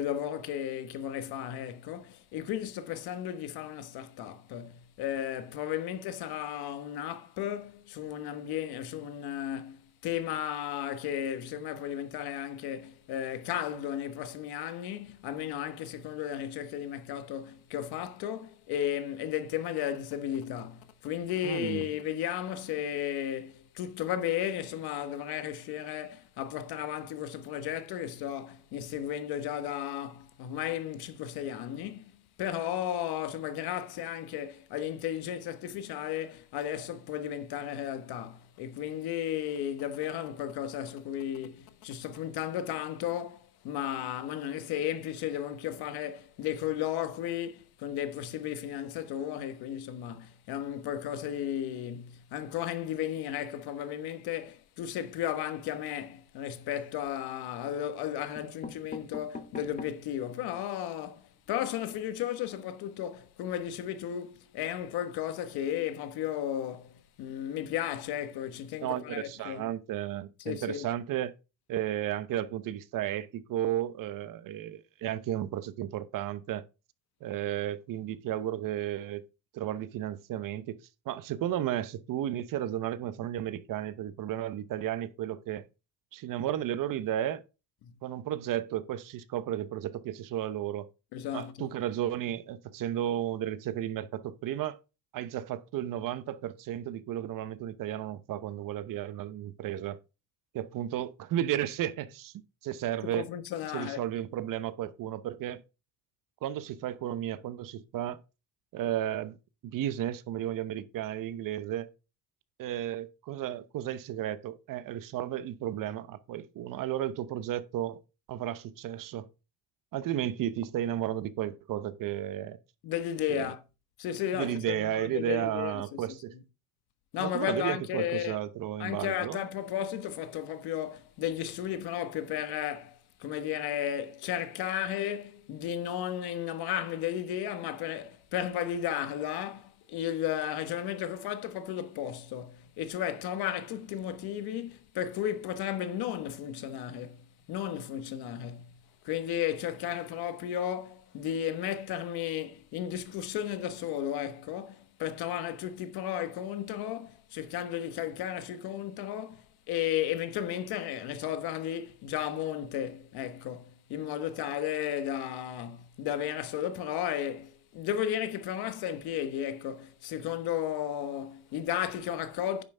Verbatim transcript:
il lavoro che, che vorrei fare, ecco, e quindi sto pensando di fare una startup. Eh, probabilmente sarà un'app su un ambiente, su un tema che secondo me può diventare anche eh, caldo nei prossimi anni, almeno anche secondo le ricerche di mercato che ho fatto, e, ed è il tema della disabilità. Quindi mm. vediamo se tutto va bene, insomma dovrei riuscire a portare avanti questo progetto che sto inseguendo già da ormai cinque sei anni. Però insomma grazie anche all'intelligenza artificiale adesso può diventare realtà, e quindi davvero è un qualcosa su cui ci sto puntando tanto, ma, ma non è semplice, devo anch'io fare dei colloqui con dei possibili finanziatori, quindi insomma è un qualcosa di ancora in divenire, ecco, probabilmente tu sei più avanti a me rispetto a, al, al raggiungimento dell'obiettivo, però... Però sono fiducioso, soprattutto come dicevi tu, è un qualcosa che proprio mh, mi piace, ecco, ci tengo no, interessante, sì, interessante sì. Eh, anche dal punto di vista etico, eh, è anche un progetto importante, eh, quindi ti auguro che trovare dei finanziamenti. Ma secondo me, se tu inizi a ragionare come fanno gli americani, per il problema degli italiani è quello che si innamorano delle loro idee, fanno un progetto e poi si scopre che il progetto piace solo a loro. Esatto. Ma tu che ragioni facendo delle ricerche di mercato prima, hai già fatto il novanta per cento di quello che normalmente un italiano non fa quando vuole avviare un'impresa, che è appunto vedere se, se serve, se risolve un problema a qualcuno, perché quando si fa economia, quando si fa eh, business, come dicono gli americani in inglese, Eh, cosa, cos'è il segreto? È risolvere il problema a qualcuno, allora il tuo progetto avrà successo, altrimenti ti stai innamorando di qualcosa che dell'idea sì, sì, no, dell'idea e l'idea sì, può sì, essere sì. No, ma guarda, anche, anche a tal proposito ho fatto proprio degli studi proprio per, come dire, cercare di non innamorarmi dell'idea, ma per, per validarla. Il ragionamento che ho fatto è proprio l'opposto, e cioè trovare tutti i motivi per cui potrebbe non funzionare, non funzionare. Quindi cercare proprio di mettermi in discussione da solo, ecco, per trovare tutti i pro e i contro, cercando di calcare sui contro e eventualmente risolverli già a monte, ecco, in modo tale da, da avere solo pro. E devo dire che per ora sta in piedi, ecco, secondo i dati che ho raccolto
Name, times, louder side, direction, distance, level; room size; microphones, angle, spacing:
voice 1, 0.0-32.1 32.4-69.7 70.4-70.9 87.8-87.9 91.1-91.7 103.1-104.0 122.8-123.6 124.0-126.0 127.1-128.4 128.8-148.7 149.0-172.6, left 11 dB, 80° left, 1.4 m, -34 dB
voice 2, 21.4-21.9 68.8-71.3 71.7-76.6 77.2-79.2 79.5-80.8 81.1-85.6 86.1-87.4 88.0-90.9 91.3-94.8 95.1-100.0 100.5-103.3 103.7-105.6 106.4-108.2 108.7-109.4 109.6-111.9 112.6-118.0 118.3-119.3 119.9-122.6 123.3-123.5 124.3-126.3 127.2-129.4, right 11 dB, 60° right, 0.9 m, -33 dB
sound 1, 56.6-57.2 58.0-58.1 58.4-60.2 60.7-60.8 60.9-61.0 61.3-61.5, left 4 dB, 20° left, 1.1 m, -44 dB
9.7 x 7.3 x 3.4 m
cardioid pair, 130°, 37 cm